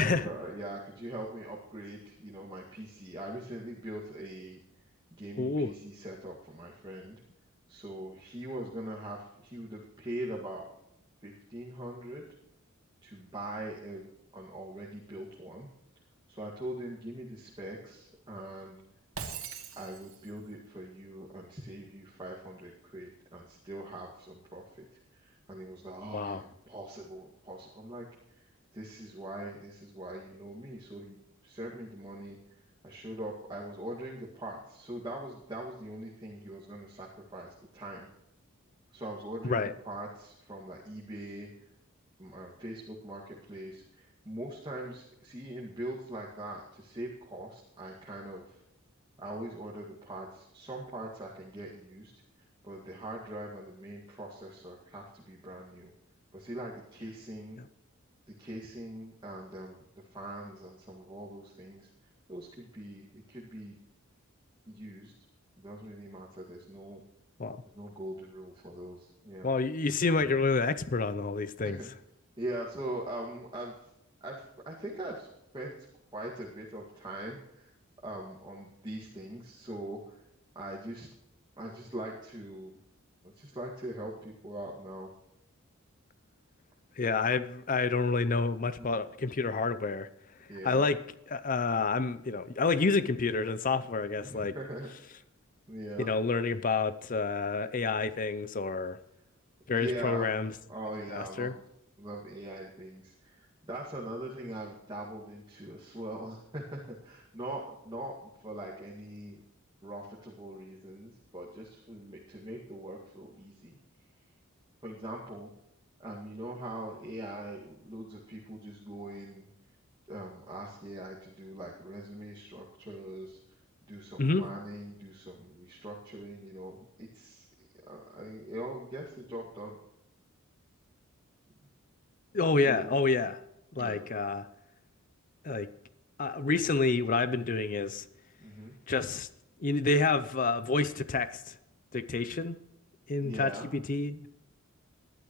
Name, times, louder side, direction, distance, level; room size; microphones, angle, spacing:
voice 1, 0.0-4.6 5.1-7.2 7.7-10.7 11.2-12.3 13.0-14.0 14.3-15.7 16.3-18.8 19.8-24.8 25.1-31.2 31.4-32.4 32.8-38.1 38.9-41.5 42.2-48.6 49.2-52.1 52.4-55.9 56.3-57.6 58.3-61.9 62.3-63.8 64.7-65.1 65.6-67.0 67.7-69.5 70.2-70.3 71.6-71.9 72.4-73.9 74.2-75.3 75.5-75.7 76.1-77.7 78.0-80.2 80.6-81.1 81.6-82.8 83.2-85.1 88.9-89.0 90.5-90.9 94.2-94.9 95.7-96.1 99.7-100.3 100.7-101.6 102.0-109.4 109.8-113.8 114.8-115.5 116.0-119.5 120.1-123.6 123.9-127.5 127.9-129.8 132.6-132.9 133.8-134.1 138.4-138.7 143.2-143.7, right 1 dB, 20° right, 2.0 m, -42 dB
voice 2, 5.4-5.7 26.1-26.4 39.4-39.7 67.4-67.6 69.4-71.8 87.0-90.1 90.6-91.0 91.3-94.5 96.0-99.0 99.7-100.5 101.1-101.5 124.2-124.5 132.3-133.4 133.7-134.5 135.4-135.7 136.2-138.0 138.9-139.3 139.6-141.6 141.9-142.6 143.1-144.3, left 3 dB, 40° left, 0.6 m, -29 dB
Shatter, 19.2-20.4, right 6 dB, 80° right, 2.6 m, -41 dB
20.5 x 12.0 x 3.1 m
head